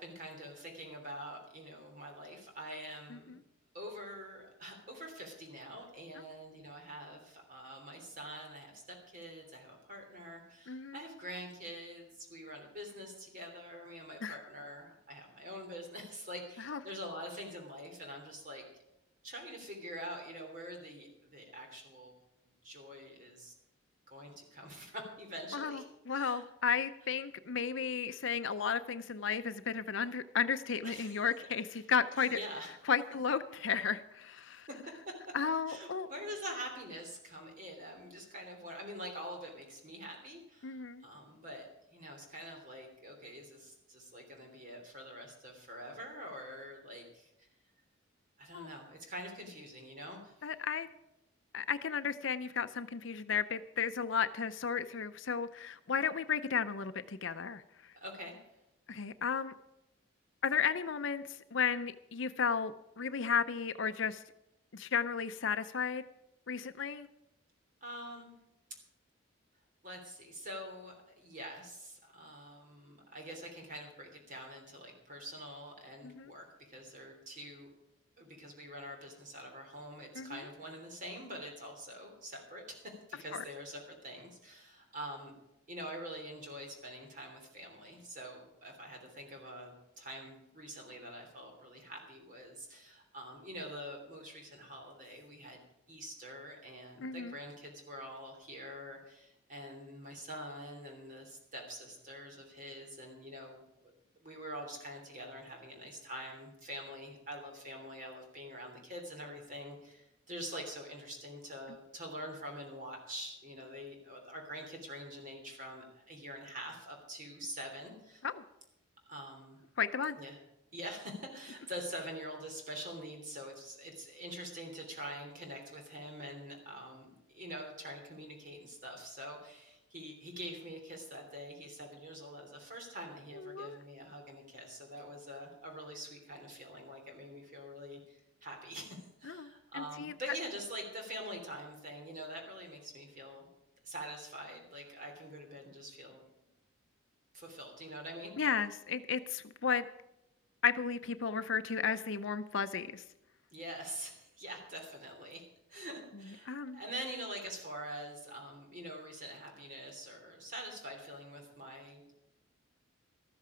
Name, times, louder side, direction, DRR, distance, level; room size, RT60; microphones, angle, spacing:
voice 1, 0.0-3.3 3.7-18.6 19.2-22.1 22.6-23.5 24.1-25.9 26.1-26.4 30.8-31.3 31.8-31.9 32.3-32.7 35.7-47.5 48.4-50.5 57.9-58.5 67.8-68.3 69.8-77.7 78.2-85.3 85.7-95.6 95.9-103.9 104.2-118.2 119.1-119.6 120.2-120.4 120.7-143.5 143.8-146.2 147.3-148.3 153.5-155.4 155.7-162.2, equal, 40° right, 2 dB, 3.2 m, -46 dB
voice 2, 25.5-32.4 32.9-34.7 35.3-36.1 40.6-41.0 48.5-48.7 50.4-50.9 51.5-57.9 58.9-59.5 60.4-64.2 64.7-66.0 66.5-67.1 76.0-76.3 80.2-80.4 83.3-83.4 97.0-97.3 118.2-118.4 119.8-120.2 133.3-133.8 139.3-140.1 148.4-149.9 150.6-153.0 156.5-156.8, left 6 dB, 65° left, 10 dB, 0.6 m, -34 dB
13.5 x 13.0 x 5.0 m, 0.88 s
head